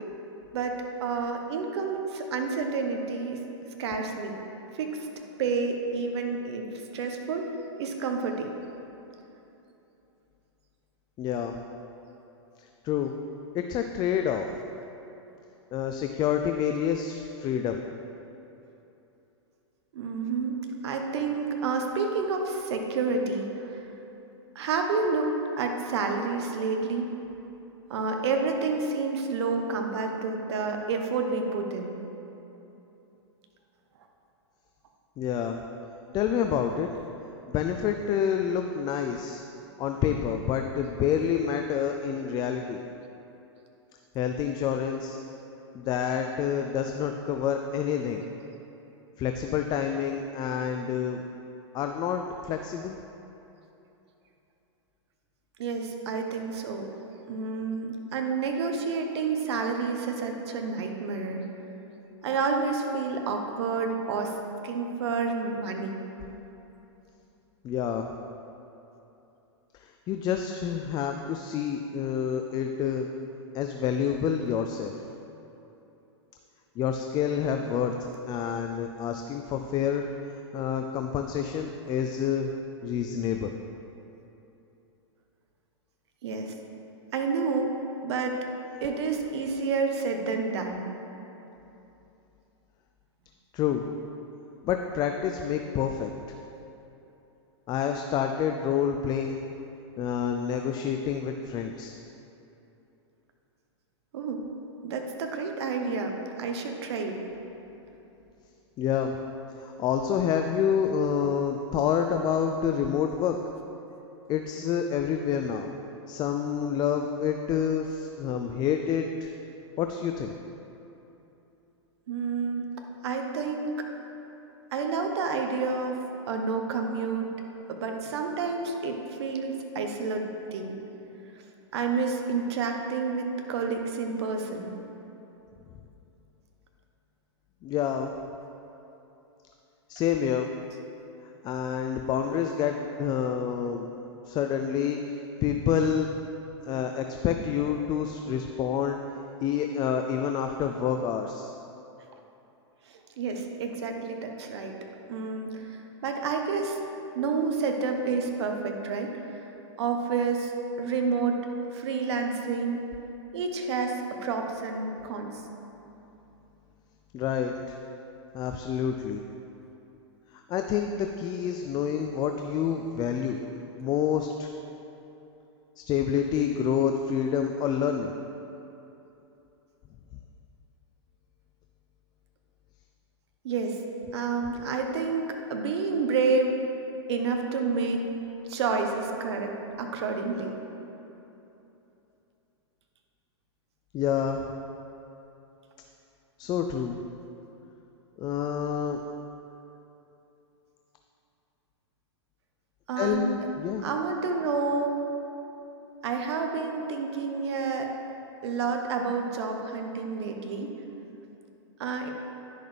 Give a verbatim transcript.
But uh, income uncertainty scares me. Fixed pay, even if stressful, is comforting. Yeah, true. It's a trade off. Uh, security varies freedom. Mhm. I think, uh, speaking of security, have you looked at salaries lately? Uh, everything seems low compared to the effort we put in. Yeah. Tell me about it. Benefit uh, look nice on paper, but barely matter in reality. Health insurance that uh, does not cover anything. Flexible timing and uh, are not flexible. Yes, I think so. Mm, and negotiating salaries is such a nightmare. I always feel awkward asking for money. Yeah, you just have to see uh, it uh, as valuable yourself. Your skill have worth, and asking for fair uh, compensation is uh, reasonable. Yes, I know, but it is easier said than done. True, but practice make perfect. I have started role playing, uh, negotiating with friends. Oh, that's the great idea. I should try it. Yeah. Also, have you uh, thought about the remote work? It's uh, everywhere now. Some love it, uh, some hate it. What's you think? Hmm, I think I love the idea of a no commute, but sometimes it feels isolating. I miss interacting with colleagues in person. Yeah, same here. And boundaries get uh, suddenly people uh, expect you to s- respond e- uh, even after work hours. Yes, exactly, that's right. Mm, but I guess no setup is perfect, right? Office, remote, freelancing, each has props and cons. Right, absolutely. I think the key is knowing what you value most: stability, growth, freedom, or learning. Yes, um, I think being brave enough to make choices correct accordingly. Yeah, so true. Uh, tell, And yeah, I want to know, I have been thinking a lot about job hunting lately. Uh,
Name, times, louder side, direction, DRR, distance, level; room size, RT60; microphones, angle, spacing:
voice 1, 0.5-3.4 3.8-4.3 4.7-5.1 5.4-7.5 7.8-8.5 19.9-20.6 20.8-23.9 24.5-27.1 27.9-32.0 55.6-56.9 57.3-61.4 62.2-64.4 64.6-66.0 86.2-86.5 87.1-87.8 88.0-88.4 88.8-90.8 104.1-104.4 104.8-107.2 122.1-122.7 123.0-123.9 124.7-127.3 127.7-130.8 131.3-131.4 131.7-134.7 152.9-154.7 155.1-156.8 157.1-159.3 159.8-160.5 160.8-161.4 161.7-162.8 163.3-165.4 183.4-183.8 184.1-186.5 187.1-188.0 188.5-189.5 189.8-190.5 202.9-203.4 203.8-204.9 206.0-207.9 208.4-210.7 211.8-212.1, right 4 dB, 65° right, 4 dB, 1.0 m, -29 dB
voice 2, 11.2-11.6 12.8-13.1 13.5-14.5 15.7-17.8 35.2-35.6 36.1-36.9 37.5-39.4 39.8-42.8 44.1-45.2 45.7-48.2 49.2-51.2 51.7-53.0 67.6-68.1 70.1-73.1 73.5-74.9 76.8-80.1 80.5-82.5 82.8-83.5 93.5-93.9 94.6-96.1 97.7-99.4 100.0-101.9 108.8-109.2 109.6-113.4 114.3-115.7 116.1-119.3 119.8-120.3 137.6-138.1 139.9-140.5 141.4-143.9 144.3-146.1 146.6-149.0 149.4-151.5 167.1-167.8 168.3-169.2 170.5-173.4 173.8-174.5 175.8-178.1 193.9-194.4 196.4-197.0 198.2-199.0 203.0-203.9, left 8 dB, 30° left, 5 dB, 0.4 m, -28 dB
10.5 x 6.4 x 3.4 m, 3.0 s
hypercardioid pair, 115°, 15 cm